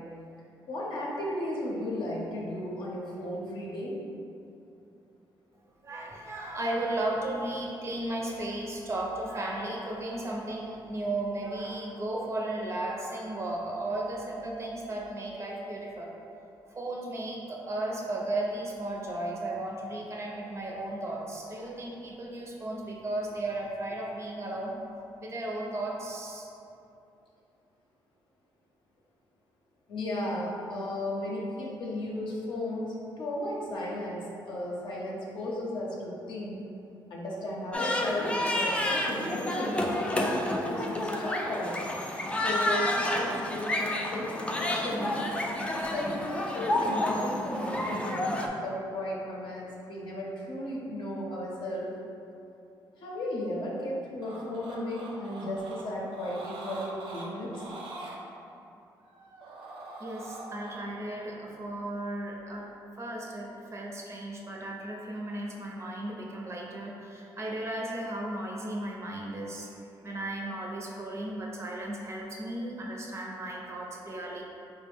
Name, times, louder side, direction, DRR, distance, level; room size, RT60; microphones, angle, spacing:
voice 1, 0.7-3.9 29.9-36.6 37.1-41.8 42.4-45.2 45.6-51.9 53.0-57.6, left 1 dB, 65° left, -5 dB, 0.6 m, -35 dB
voice 2, 5.8-16.1 16.8-26.5 60.0-62.7 63.0-69.7 70.0-74.4, right 1 dB, 35° right, -2 dB, 0.6 m, -35 dB
sound 1, 37.7-48.5, left 1 dB, 15° left, 0.3 m, -30 dB
sound 2, 54.2-55.8 56.1-58.2 59.0-60.8, right 2 dB, 80° right, 0.5 m, -43 dB
4.1 x 2.0 x 3.4 m, 2.7 s
cardioid pair, 90°, 9 cm